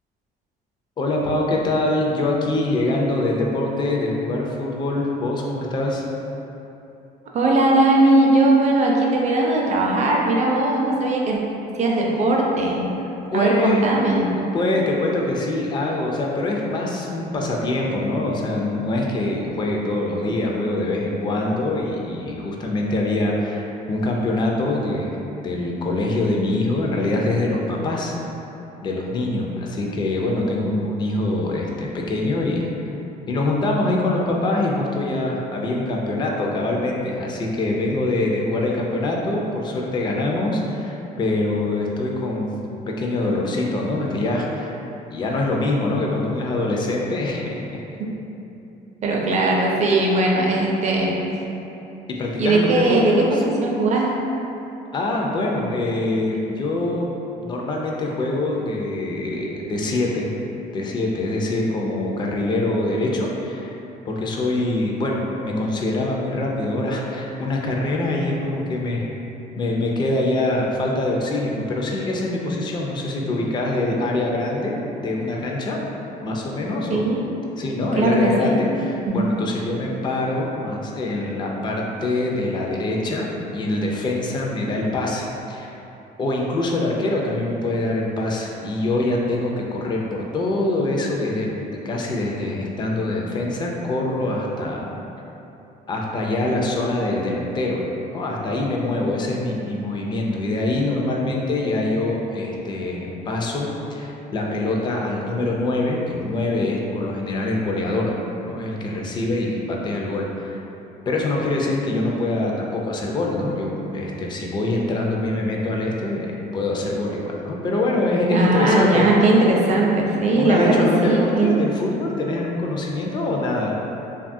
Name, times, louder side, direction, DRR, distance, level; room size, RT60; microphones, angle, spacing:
voice 1, 1.0-6.0 13.3-13.9 14.5-25.1 25.4-28.2 28.8-32.7 33.3-42.5 43.0-44.7 45.1-47.8 52.1-53.4 54.9-57.1 57.4-60.3 60.7-63.7 64.0-69.1 69.6-75.8 76.2-77.1 77.6-83.3 83.5-85.7 86.2-94.9 95.9-110.6 111.1-119.1 120.4-123.7, left 2 dB, 25° left, -1 dB, 0.3 m, -24 dB
voice 2, 7.3-11.4 11.7-12.9 13.3-14.3 48.0-48.1 49.0-51.2 52.4-54.1 76.9-77.2 78.0-78.7 79.1-79.3 118.3-121.5, right 2 dB, 45° right, -1 dB, 0.4 m, -19 dB
2.9 x 2.3 x 2.5 m, 2.9 s
cardioid pair, 110°, 17 cm